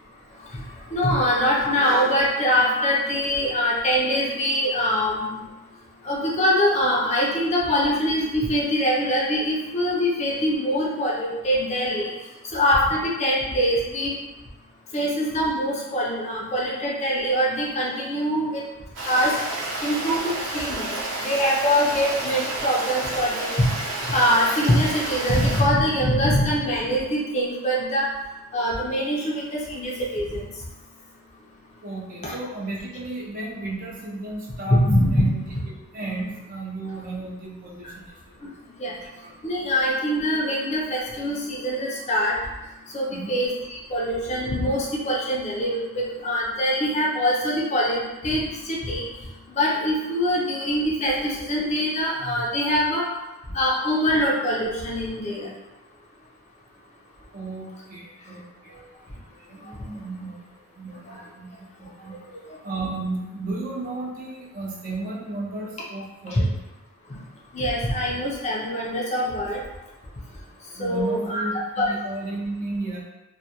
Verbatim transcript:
No, uh, not now, but after the uh, ten days, we um, uh, because the, uh, I think the pollution is we face the regular. We, if uh, we face the more polluted Delhi, so after the ten days, we faces the most pol- uh, polluted Delhi, or they continue with us in two to three months. They have uh, get many problems for the uh, senior citizens because the youngest can manage the things, but the uh, the main issue with the senior citizens. Okay, so uh, basically, when winter season starts and the, it ends, uh, you have uh, the pollution issue. Yeah, no, I think the when the festival season will start, so we Mm-hmm. face the pollution, mostly pollution Delhi. bec- Uh, Delhi have also the polluted city, but if you are during the festive season, they the uh, they have a uh, overload pollution in there. Okay, okay, okay. Um, do you know the uh, seven wonders of world? Yes, I know seven wonders of world. So One of uh, the them we first, are in India.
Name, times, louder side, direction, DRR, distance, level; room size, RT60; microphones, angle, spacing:
voice 1, 0.9-5.2 6.0-12.1 12.5-14.1 14.9-18.6 19.1-19.3 19.8-20.9 21.2-23.7 24.1-28.1 28.5-30.5 32.2-32.3 34.7-35.3 38.8-38.9 39.4-42.3 42.9-49.0 49.6-53.1 53.5-55.5 66.3-66.4 67.1-67.2 67.5-69.6 70.8-71.4 71.8-71.9, equal, 30° left, -4 dB, 0.4 m, -23 dB
Stream, 18.9-25.6, right 2 dB, 90° right, 0.7 m, -30 dB
voice 2, 31.8-37.9 38.4-38.5 38.9-39.3 39.6-39.7 43.1-43.4 57.3-58.9 59.5-62.1 62.6-66.5 70.5-73.0, right 2 dB, 40° right, -3 dB, 0.4 m, -34 dB
2.2 x 2.1 x 2.7 m, 1.0 s
head